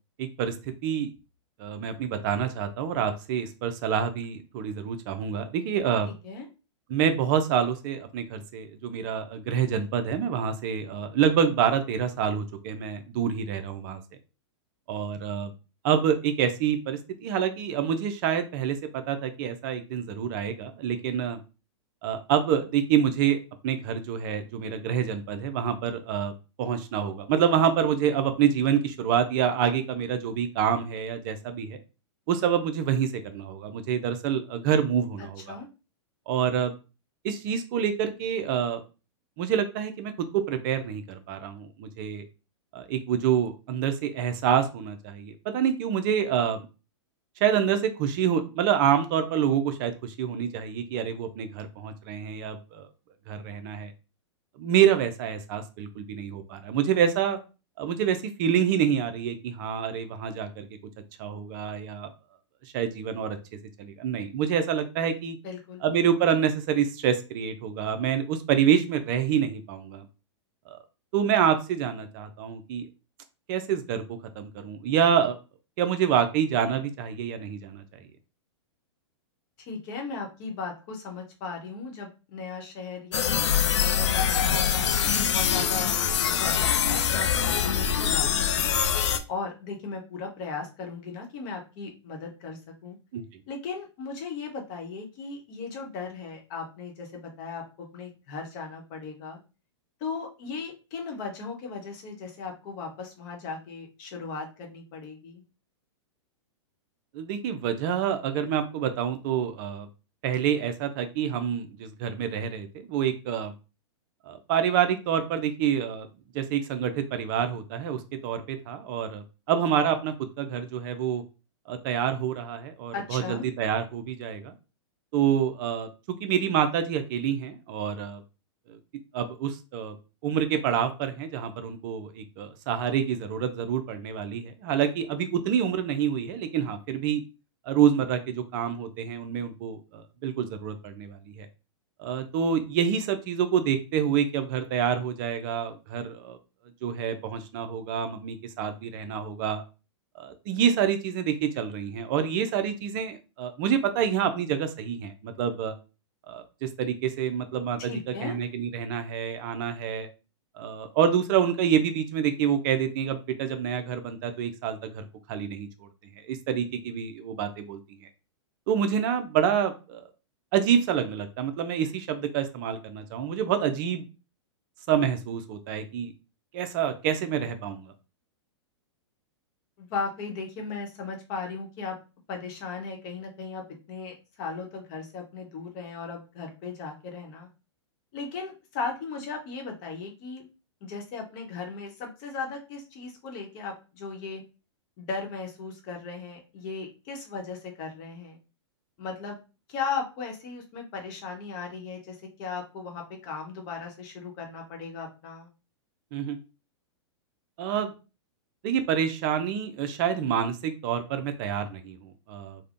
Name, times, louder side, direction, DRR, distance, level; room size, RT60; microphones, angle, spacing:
voice 1, 0.2-0.5 0.8-1.1 1.6-6.1 6.9-14.0 14.9-15.5 15.8-21.4 22.0-23.4 23.6-26.3 26.6-31.8 32.3-35.6 36.3-36.7 37.2-38.8 39.4-42.2 42.7-46.6 47.4-52.9 53.3-53.9 54.6-57.4 57.8-60.7 61.2-62.1 62.7-63.4 63.8-65.4 65.8-70.0 70.7-70.8 71.1-72.9 73.5-74.0 74.4-75.4 75.8-78.1 93.1-93.2 107.1-109.9 110.2-113.5 114.3-116.1 116.3-121.2 121.7-124.5 125.1-125.9 126.2-128.2 129.1-129.9 130.2-137.2 137.7-141.5 142.0-146.4 146.8-149.6 150.2-155.7 156.3-157.9 158.2-160.1 160.6-165.7 166.3-167.8 168.7-170.0 170.5-174.0 174.9-176.1 176.5-177.9 206.1-206.4 207.6-207.9 208.6-212.6, right 8 dB, 45° right, 8 dB, 0.4 m, -27 dB
voice 2, 35.2-35.7 65.4-65.8 79.6-85.9 86.3-88.7 89.3-93.0 93.5-99.4 100.0-105.4 122.9-123.5 157.8-158.4 179.8-182.0 182.3-187.5 188.1-190.5 190.8-194.4 195.0-198.4 199.0-199.4 199.7-205.5, left 4 dB, 45° left, 2 dB, 0.9 m, -37 dB
sound 1, 83.1-89.2, left 8 dB, 70° left, 0.4 m, -24 dB
3.4 x 2.1 x 2.5 m, 0.31 s
hypercardioid pair, 120°, 15 cm